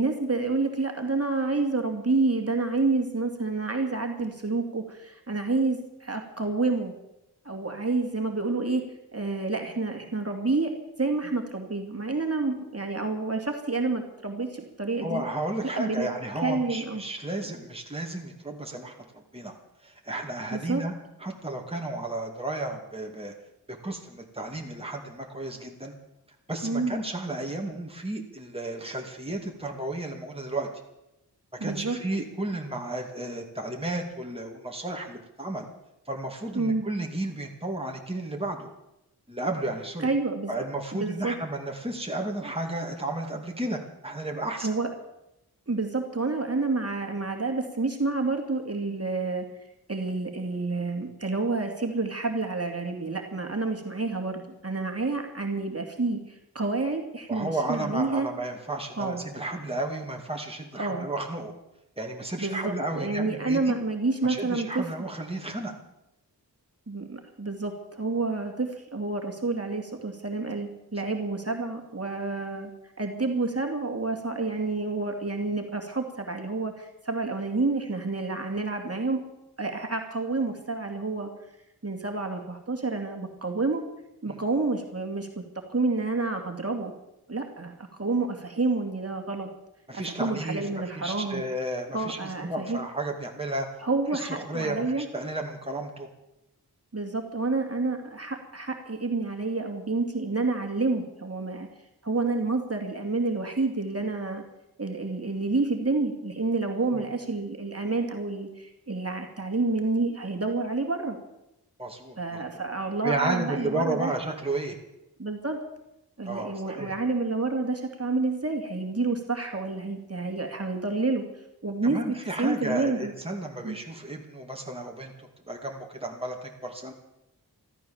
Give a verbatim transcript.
ناس بيقول لِك لأ ده أنا عايز أربيه، ده أنا عايز مثلًا أنا عايز أعدِّل سلوكه، أنا عايز أقوّمه، أو عايز زي ما بيقولوا إيه، آآ لأ إحنا إحنا نربيه زي ما إحنا اتربينا، مع إن أنا م يعني أو شخصي أنا ما اتربيتش بالطريقة هو دي، هاقول لِك لأ حاجة، يعني هو بنتكلم مش أو مش لازم مش لازم يتربى زي ما إحنا اتربينا، إحنا أهالينا بالضبط، حتى لو كانوا على دراية ب ب بقسط من التعليم إلى حدٍ ما كويس جدًا، بس ما إمم، كانش على أيامهم في ال الخلفيات التربوية اللي موجودة دلوقتي. ما كانش في بالضبط، كل المع آآ التعليمات وال والنصايح اللي بتتعمل، فالمفروض إن كل إمم، جيل بيتطوّر عن الجيل اللي بعده، اللي قبله يعني sorry، أيوه بالض فالمفروض إن إحنا ما بالضبط، ننفّذش أبدًا حاجة اتعملت قبل كده، إحنا نبقى أحسن. هو بالضبط، وأنا أنا مع مع ده، بس مش مع برضه ال ال ال اللي هو سيب له الحبل على غاربه، لأ، ما أنا مش معاها برضه، أنا معاها إن يبقى في قواعد إحنا وهو ماشيين أنا ما أنا عليها. ما ينفعش إن أنا أسيب آه، الحبل أوي وما ينفعش أشد الحبل أوي آه، وأخنقه، يعني ما اسيبش الحبل بالضبط، أوي جامد يعني أنا ما بإيدي، ما أجيش وما اشدش مثلًا الحبل أوي طفل واخلّيه يتخنق. م بالضبط، هو طفل هو الرسول عليه الصلاة والسلام قال: "لاعبه سبع وأدِّبه سبع وص" يعني و يعني نبقى أصحاب سبع، اللي هو السبع الأولانيين إحنا هنلع هنلعب معاهم، أ أقوّمه السبعة اللي هو من سبعة لأربعتاشر أنا باقوّمه، إمم. باقوّمه مش ب مش بالتقويم إن أنا هاضربه، لأ، أقوّمه أفهّمه إن ده غلط، ما فيش أفهّمه الحلال تعنيف، ما من فيش الحرام، ما آه، فيش أ إصرار في أفهّمه حاجة بيعملها، ما هو فيش حقّه سخرية، ما فيش عليَّ. تقليلة من كرامته. بالضبط، وأنا أنا حق حق ابني عليّا أو بنتي إن أنا أعلّمه، هو ما هو أنا المصدر الأمان الوحيد اللي أنا ال ال اللي ليه في الدنيا، لإن لو هو ما إمم. لقاش ال الأمان أو ال الع التعليم منّي هيدوّر عليه برّه، ف مضبوط، مضبوط. فالله أعلم ويعانب بقى اللي اللي برّه برّه ده شكله إيه. بالضبط، ال آه، و صحيح. وعالم اللي برّه ده شكله عامل إزاي، هيدّي له الصح والّا هيد هي هيضلّله، كمان وبنسبة في حاجة، تسعين في المية الإنسان لمّا إمم، بيشوف ابنه مثلًا أو بنته بتبقى جنبه كده عمّالة تكبر سَنة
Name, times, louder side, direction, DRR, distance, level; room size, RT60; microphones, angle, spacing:
voice 1, 0.0-6.9 7.4-8.8 9.1-10.7 11.0-15.2 15.7-16.1 16.4-17.0 20.5-20.8 26.6-27.0 31.6-32.0 36.5-36.8 40.0-40.5 40.9-41.3 44.6-44.9 45.7-49.5 49.9-58.3 59.0-59.2 60.8-61.1 62.4-64.9 66.9-72.7 73.0-79.2 79.6-81.3 81.8-83.8 84.2-85.4 85.7-86.9 87.3-89.5 89.9-91.4 91.9-92.8 93.8-95.0 96.9-101.7 102.0-104.4 104.8-111.2 112.2-114.1 115.2-115.6 116.2-121.2 121.6-123.1 123.6-123.8, right 3 dB, 35° right, 3 dB, 2.5 m, -29 dB
voice 2, 15.0-19.5 19.8-20.9 21.2-23.3 23.7-25.9 26.5-30.7 31.6-35.7 36.1-38.7 39.3-40.1 40.5-44.7 57.3-61.5 62.0-63.8 64.2-65.7 84.3-84.4 89.9-90.7 90.9-93.7 94.1-96.1 106.9-107.0 111.8-112.4 113.0-114.8 116.2-117.0 121.8-126.9, right 2 dB, 15° right, 1 dB, 2.4 m, -33 dB
14.0 x 14.0 x 7.1 m, 0.89 s
wide cardioid pair, 55°, 39 cm